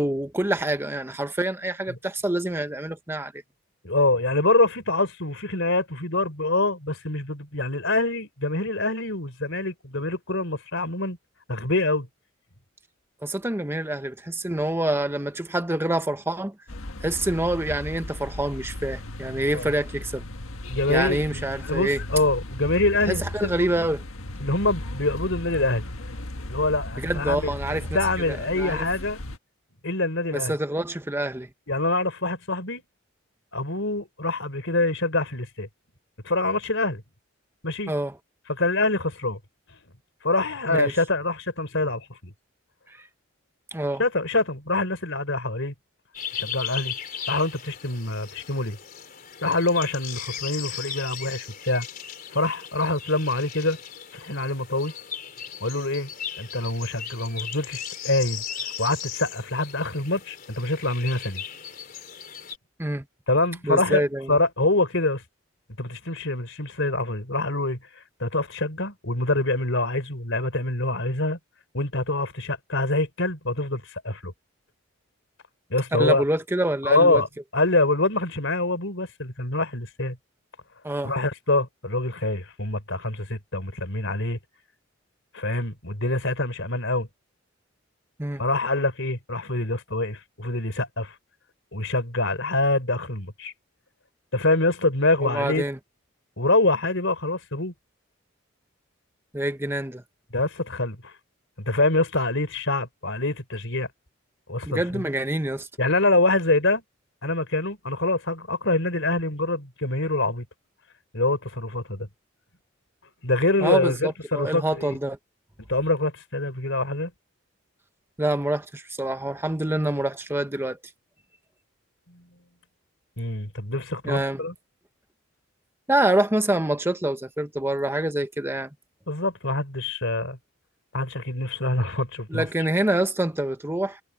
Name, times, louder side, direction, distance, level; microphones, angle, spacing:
voice 1, 0.0-3.3 13.2-16.5 17.0-20.2 20.9-22.0 23.1-24.0 27.0-28.0 28.3-28.8 30.3-31.5 37.9-38.1 40.7-40.9 43.0-43.1 43.7-44.0 62.8-63.0 63.6-64.3 75.9-77.2 80.8-81.1 88.2-88.4 95.2-95.8 99.3-100.0 104.7-105.7 113.6-115.2 118.2-120.8 124.0-124.4 125.9-128.7 132.3-134.0, right 1 dB, 10° right, 1.1 m, -26 dB
voice 2, 3.8-11.2 11.5-12.1 19.5-19.7 20.7-23.9 24.4-25.9 26.5-29.2 29.8-30.5 31.7-32.8 33.5-35.7 36.2-37.0 37.6-37.9 38.5-39.4 40.2-42.3 44.0-45.7 46.3-46.9 47.3-48.8 49.4-51.9 52.3-53.8 54.1-54.9 55.6-56.1 56.4-58.4 58.8-61.4 63.3-64.0 64.3-65.2 65.8-67.8 68.2-71.4 71.7-74.3 75.7-76.2 76.8-77.3 77.5-80.2 81.0-84.4 85.3-87.1 88.4-91.1 91.7-93.5 94.3-95.6 96.4-97.7 100.3-101.1 101.6-103.9 104.5-105.0 105.8-106.8 107.2-110.4 111.1-112.1 113.2-115.0 115.7-117.1 122.1-122.3 123.2-124.5 129.1-130.4 130.9-132.5, left 2 dB, 65° left, 4.5 m, -25 dB
sound 1, 16.7-29.4, left 1 dB, 90° left, 1.6 m, -36 dB
sound 2, 46.1-62.6, left 8 dB, 45° left, 3.9 m, -37 dB
head